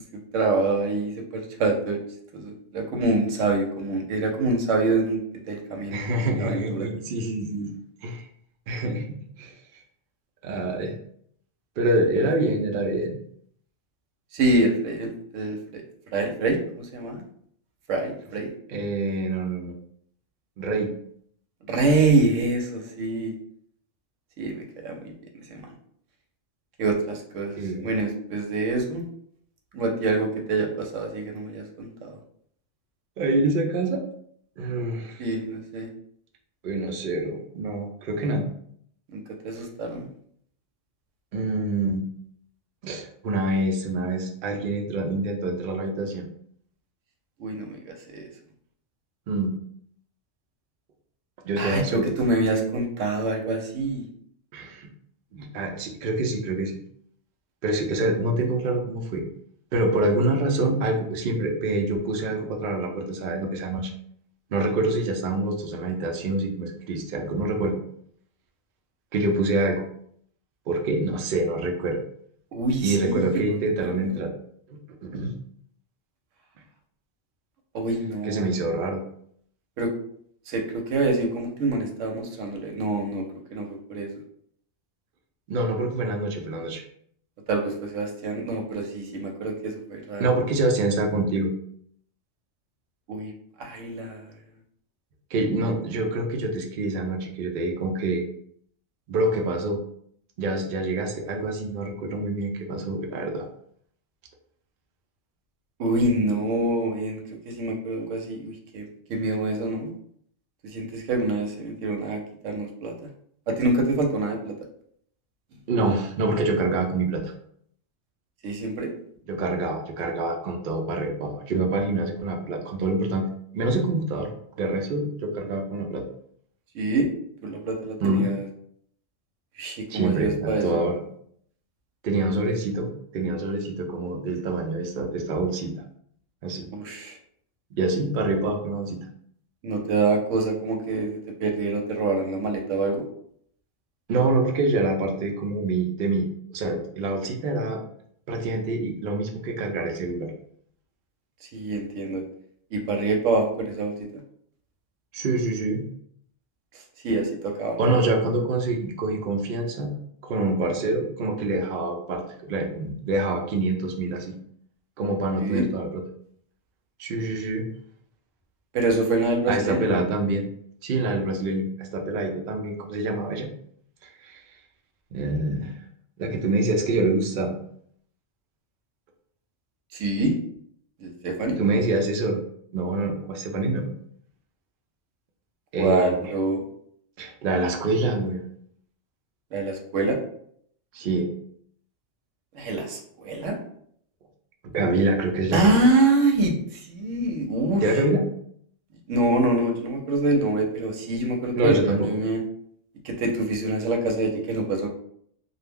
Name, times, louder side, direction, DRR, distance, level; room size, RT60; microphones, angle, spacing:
voice 1, 0.3-2.0 2.3-6.0 6.4-6.9 12.2-12.3 14.3-15.8 16.1-17.2 17.9-18.5 21.7-23.3 24.4-24.6 24.8-25.1 25.5-25.6 26.8-29.0 29.7-32.2 35.2-35.9 39.1-40.1 47.4-48.3 51.6-54.0 72.5-74.1 77.7-78.5 79.8-79.9 80.5-83.3 83.5-84.1 87.5-90.3 93.1-93.3 93.6-94.2 105.8-107.2 107.5-108.8 109.1-109.9 110.6-112.9 113.5-114.5 118.4-118.9 126.7-127.1 127.4-128.4 129.6-130.8 136.7-137.2 139.6-143.0 151.5-152.2 152.7-154.1 157.0-158.1 165.4-165.7 168.7-170.0 179.9-180.4 181.0-181.6 185.8-186.6 189.5-190.2 192.5-193.6 195.5-197.9 199.1-202.4 203.0-204.9, right 2 dB, 85° right, 2 dB, 1.0 m, -25 dB
voice 2, 5.9-7.7 8.0-8.2 8.7-9.5 10.4-10.9 11.8-13.2 18.7-19.7 20.6-20.9 27.6-27.9 33.2-34.0 34.6-35.2 36.6-38.5 41.3-42.1 42.8-46.3 49.3-49.5 51.4-52.1 54.5-54.9 55.3-56.8 57.6-59.2 59.7-63.9 64.5-67.7 69.1-69.8 70.7-72.0 72.8-74.3 74.7-75.3 78.2-79.0 85.5-86.8 90.2-91.5 95.3-98.3 99.1-99.8 100.4-103.5 115.7-117.3 119.3-123.3 123.5-124.3 124.6-126.0 128.0-128.3 129.9-131.0 132.0-135.7 136.4-136.7 137.7-139.0 144.1-146.3 146.5-147.8 148.3-150.3 155.1-155.9 157.8-159.9 160.2-164.4 165.0-166.0 167.0-167.6 169.5-170.4 170.8-173.5 174.2-174.4 175.1-175.7 176.2-177.6 181.6-182.4 182.7-183.9 185.7-186.3 187.2-188.4 190.9-191.3 194.7-195.8 197.8-198.2 201.6-202.1, right 2 dB, 60° right, 2 dB, 0.6 m, -26 dB
2.3 x 2.1 x 3.4 m, 0.65 s
omnidirectional pair, 1.3 m